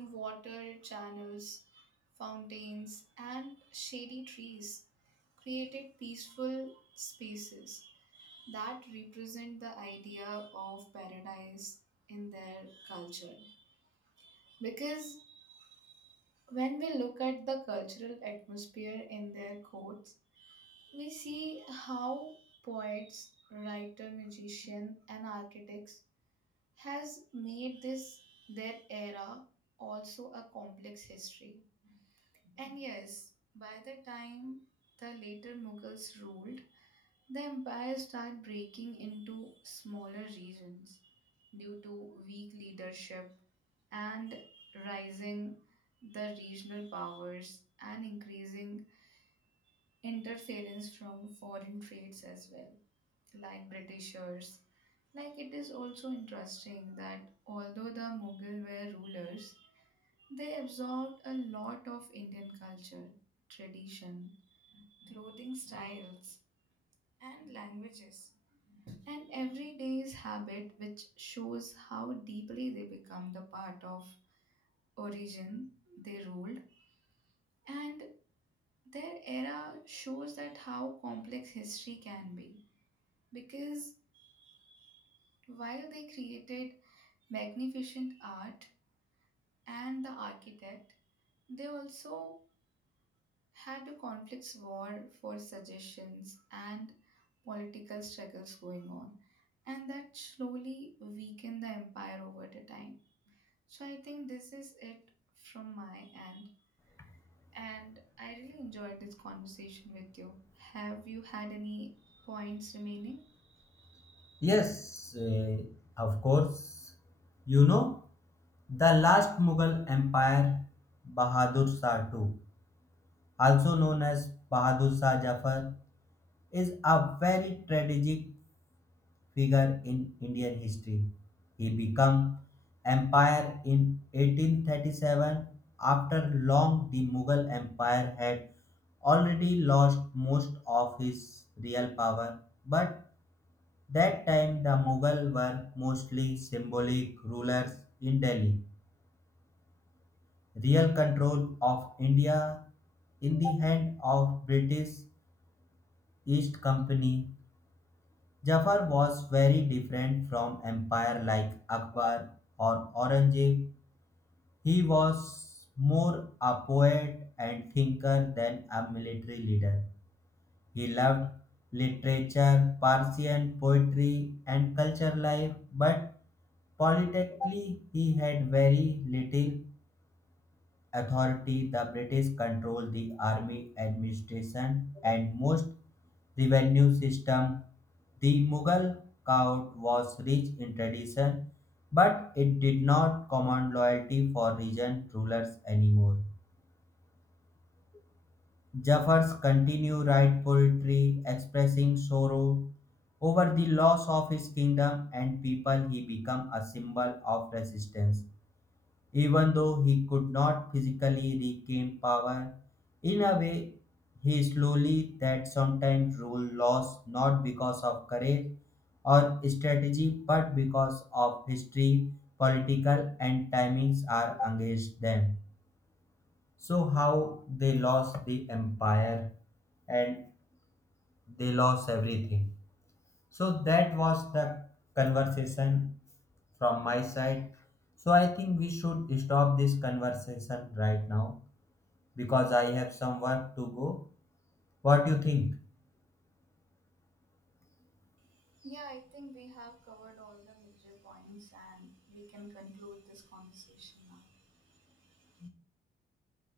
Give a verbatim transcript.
Water channels, fountains, and shady trees created peaceful spaces that represent the idea of paradise in their culture. Because when we look at the cultural atmosphere in their courts, we see how poets, writer, musician, and architects has made this their era also a complex history. And yes, by the time the later Mughals ruled, the empire started breaking into smaller regions due to weak leadership and rising the regional powers and increasing interference from foreign trades as well, like Britishers. Like it is also interesting that although the Mughal were rulers, they absorbed a lot of Indian culture, tradition, clothing styles, and languages, and everyday's habit, which shows how deeply they become the part of origin they ruled. And their era shows that how complex history can be because while they created magnificent art and the architect, they also had a conflicts war for suggestions and political struggles going on, and that slowly weakened the empire over the time. So I think this is it from my end, and I really enjoyed this conversation with you. Have you had any points remaining? Yes, eh, of course. You know, the last Mughal empire, Bahadur Shah the second, also known as Bahadur Shah Jafar, is a very tragic figure in Indian history. He became empire in eighteen thirty-seven after long the Mughal empire had already lost most of his real power, but that time the Mughal were mostly symbolic rulers in Delhi. Real control of India in the hand of British East Company. Jafar was very different from empire like Akbar or Aurangzeb. He was more a poet and thinker than a military leader. He loved literature, Persian poetry, and culture life, but politically he had very little authority. The British controlled the army administration and most revenue system. The Mughal court was rich in tradition, but it did not command loyalty for region rulers anymore. Jaffars continue write poetry expressing sorrow over the loss of his kingdom and people. He became a symbol of resistance. Even though he could not physically regain power, in a way he slowly that sometimes rule lost not because of courage or strategy but because of history, political and timings are against them. So how they lost the empire and they lost everything. So that was the conversation from my side. So I think we should stop this conversation right now because I have some work to go. What do you think? Yeah, I think we have covered all the major points and we can conclude this conversation now.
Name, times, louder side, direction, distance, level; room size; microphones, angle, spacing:
voice 1, 0.0-1.9 2.2-4.8 5.1-11.7 12.1-13.7 14.2-16.2 16.5-26.0 26.8-29.4 29.8-32.0 32.5-33.3 33.5-34.6 35.0-41.1 41.4-43.2 43.9-45.6 46.0-49.3 50.0-52.8 53.3-59.9 60.2-63.1 63.5-66.4 67.2-68.3 68.7-74.2 75.0-76.9 77.6-78.1 78.9-82.6 83.3-85.2 85.5-88.5 89.7-90.8 91.5-92.3 93.5-102.9 103.3-103.4 103.7-105.0 105.4-106.5 107.5-114.5 115.2-115.4 248.6-255.5, right 2 dB, 75° right, 1.1 m, -44 dB
voice 2, 114.4-115.7 116.0-116.9 117.5-118.0 118.7-120.6 121.0-122.3 123.4-125.7 126.5-128.2 129.4-131.1 131.6-132.3 132.8-135.4 135.8-138.4 139.0-142.4 142.7-143.0 143.9-147.7 148.0-148.6 150.6-152.6 153.2-155.0 156.3-157.3 158.4-162.3 162.6-163.6 164.6-169.8 170.7-171.3 171.7-176.1 176.8-179.6 180.9-185.7 186.4-187.6 188.2-189.0 189.3-191.4 191.9-196.2 198.7-202.6 203.2-208.2 209.1-212.5 213.0-213.7 214.2-218.5 219.0-222.1 222.4-225.4 226.6-229.3 229.9-230.2 231.3-232.5 233.3-234.6 235.0-235.9 236.6-237.5 238.1-241.4 242.2-244.0 244.8-245.5 255.4-255.5, left 3 dB, 15° left, 0.6 m, -28 dB
4.6 x 2.3 x 3.1 m
cardioid pair, 90°, 20 cm